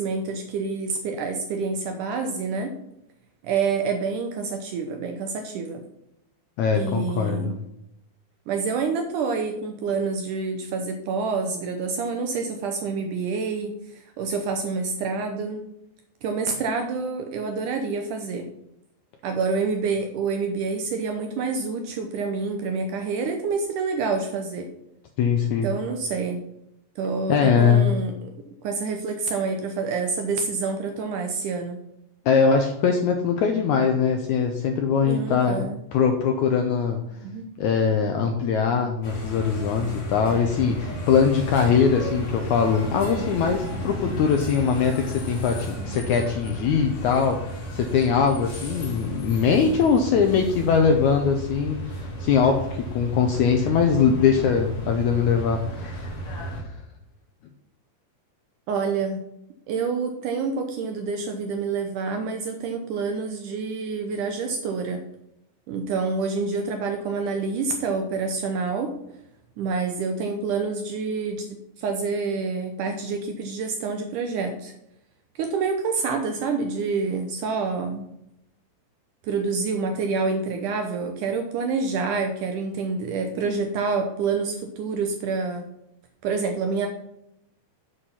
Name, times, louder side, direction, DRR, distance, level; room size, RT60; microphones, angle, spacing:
voice 1, 0.0-2.7 3.4-5.8 6.7-7.6 8.5-15.6 16.2-18.5 19.2-24.7 25.6-26.4 27.0-28.1 28.6-31.8 35.0-35.8 37.2-37.5 45.8-46.0 58.7-59.2 59.7-65.0 65.7-68.9 69.6-74.7 75.4-78.0 79.2-85.7 86.2-86.9, right 4 dB, 75° right, 5 dB, 1.9 m, -27 dB
voice 2, 6.6-7.5 25.2-25.7 27.3-27.9 32.3-37.0 37.6-56.1 56.6-56.8, left 6 dB, 85° left, 4 dB, 1.7 m, -22 dB
sound 1, 39.0-56.6, right 1 dB, 65° left, 0.7 m, -34 dB
7.7 x 6.4 x 5.7 m, 0.83 s
omnidirectional pair, 4.4 m